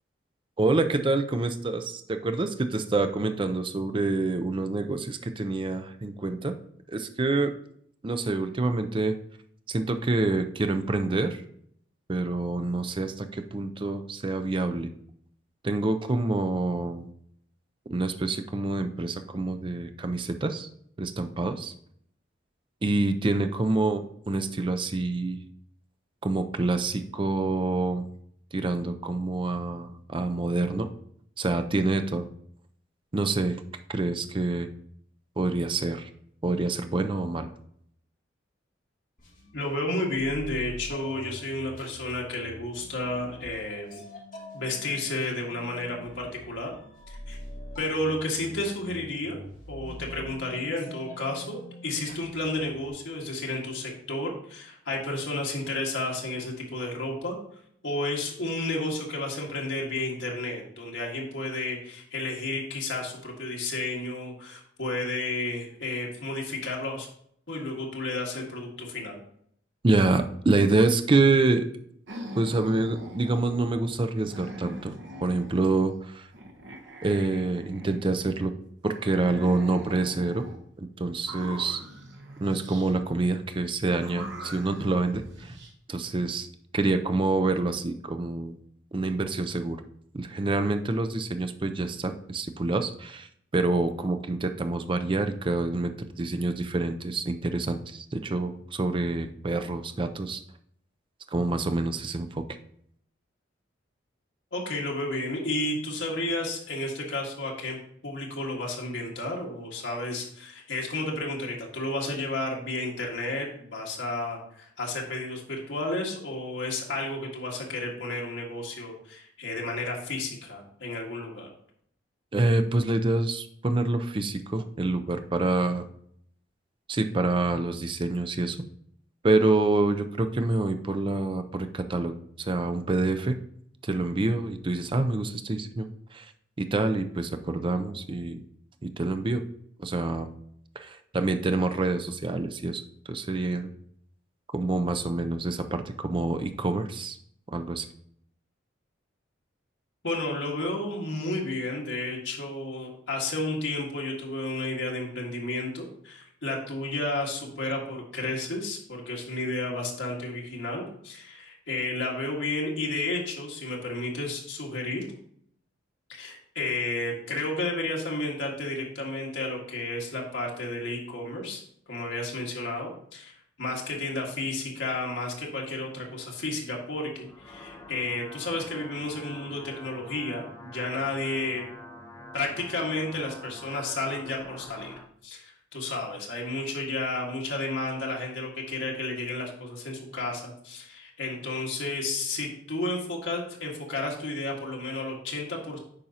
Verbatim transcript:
Hola, ¿qué tal? ¿Cómo estás? ¿Te acuerdas que te estaba comentando sobre unos negocios que tenía en cuenta? Es que, no sé, últimamente siento que quiero emprender, pero no sé hasta qué punto sea viable. Tengo como una especie como de empresa como de camisetas, de estampados, y tiene como un estilo así como clásico tirando como a, a moderno. O sea, tiene de todo. No sé, ¿qué crees que podría ser? ¿Podría ser bueno o malo? Lo veo muy bien, de hecho yo soy una persona que le gusta eh, vestirse de una manera muy particular, pero lo que sí te sugeriría o te preguntaría en todo caso, ¿hiciste un plan de negocio? Es decir, en tu sector, ¿hay personas interesadas en ese tipo de ropa? ¿O es un negocio que vas a emprender vía internet, donde alguien puede elegir quizás su propio diseño, puede eh, modificarlo a su gusto y luego tú le das el producto final? Ya, la idea es que, pues a mí, digamos, no me gusta arriesgar tanto. Por ejemplo, eh, intenté hacerlo porque era algo no perecedero, entonces no es como la comida que se daña si uno no la vende. Entonces quería como verlo así, como una inversión segura. Generalmente los diseños pues ya están estipulados, pero como que intentamos variar y cada vez meter diseños diferentes e interesantes. De hecho, sobre perros, gatos, es como más o menos ese enfoque. Ok, lo veo bien. ¿Y tú sabrías en este caso a qué público lo vas a ambientar? O sabes, es como te pregunto ahorita, ¿tú lo vas a llevar vía internet? ¿Vas a hacer pedidos virtuales? ¿O es algo que tú vas a querer poner un negocio eh, de manera física en algún lugar? Eh, pues la idea es ponerlo físico, el lugar para, sí, para los diseños y eso. Pero yo creo que me voy por la, por el catálogo. O sea, un P D F, te lo envío y tú dices, ah, me gusta este diseño y tal, y pues acordamos y, y te lo envío. O sea, también tenemos redes sociales y eso. Entonces sería como más o menos esa parte como e-commerce o algo así. Bueno, lo veo muy bien. De hecho, hace un tiempo yo tuve una idea de emprendimiento. La tuya supera por creces porque es una idea bastante original. Eh, la veo bien y de hecho, si me permites sugerir, eh, creo que deberías ambientarte directamente a lo que es la parte del e-commerce, como habías mencionado, más que tienda física, más que cualquier otra cosa física, porque eh, tú sabes que vivimos en un mundo de tecnología, ya nadie, prácticamente las personas salen ya por salir. Tú sabes, hay mucho ya, mucha demanda, la gente lo que quiere es que le lleguen las cosas en su casa. Entonces, si tú enfocas, enfocaras tu idea por lo menos al ochenta por ciento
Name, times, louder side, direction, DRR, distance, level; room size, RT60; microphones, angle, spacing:
voice 1, 0.6-6.5 6.9-7.5 8.0-9.1 9.7-11.4 12.1-14.9 15.6-17.1 17.9-20.7 21.0-21.7 22.8-25.4 26.2-28.1 28.5-30.9 31.4-32.3 33.1-33.6 33.9-34.7 35.4-36.1 36.4-37.5 69.8-71.7 72.3-74.9 75.2-76.3 77.0-78.5 78.8-80.4 80.8-81.8 82.4-85.5 85.9-86.5 86.7-88.6 88.9-89.8 90.1-93.3 93.5-95.9 96.2-100.4 101.3-102.5 122.3-125.8 126.9-128.6 129.2-133.4 133.8-136.3 136.6-138.4 138.8-139.4 139.8-140.3 140.8-142.8 143.1-143.7 144.5-147.2 147.5-147.9, right 2 dB, 25° right, 8 dB, 0.5 m, -27 dB
sound 1, 39.2-52.9, left 1 dB, 45° left, 1.9 m, -45 dB
voice 2, 39.5-44.0 44.5-46.7 47.1-47.4 47.8-49.4 49.7-57.4 57.8-67.1 67.5-69.2 104.5-107.8 108.0-121.5 150.0-165.0 166.1-171.6 171.9-181.7 182.3-184.9 185.2-195.8, left 2 dB, 75° left, -1 dB, 1.7 m, -32 dB
sound 2, 72.1-74.0 74.2-76.0 76.3-78.3 78.9-80.6 81.1-82.9 83.9-85.7, right 1 dB, 65° right, 1.0 m, -42 dB
sound 3, 177.1-185.1, left 1 dB, 15° left, 0.6 m, -46 dB
8.8 x 5.2 x 2.8 m, 0.67 s
head